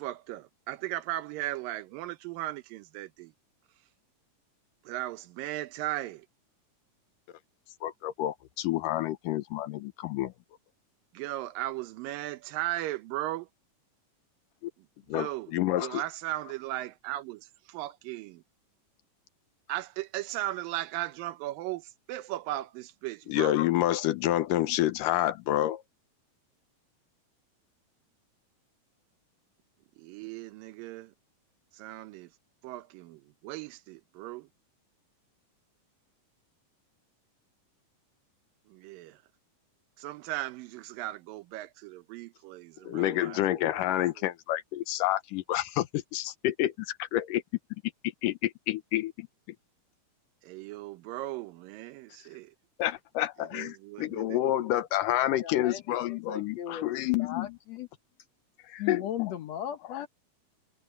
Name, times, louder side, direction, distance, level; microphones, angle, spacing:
voice 1, 0.0-3.3 4.9-6.3 11.1-13.5 15.1-15.5 15.8-18.4 19.7-23.6 30.0-31.1 31.8-32.3 32.6-34.5 38.7-39.2 40.0-43.4 50.4-52.5 53.4-54.6, right 16 dB, 90° right, 2.6 m, -37 dB
voice 2, 7.8-10.3 14.6-14.7 15.1-16.0 23.3-25.8 42.9-47.4 48.2-49.3 52.8-57.5 58.7-59.0, left 14 dB, 80° left, 2.4 m, -29 dB
voice 3, 55.4-55.8 56.1-56.9 57.2-57.9 58.8-60.1, left 11 dB, 65° left, 1.8 m, -37 dB
omnidirectional pair, 3.9 m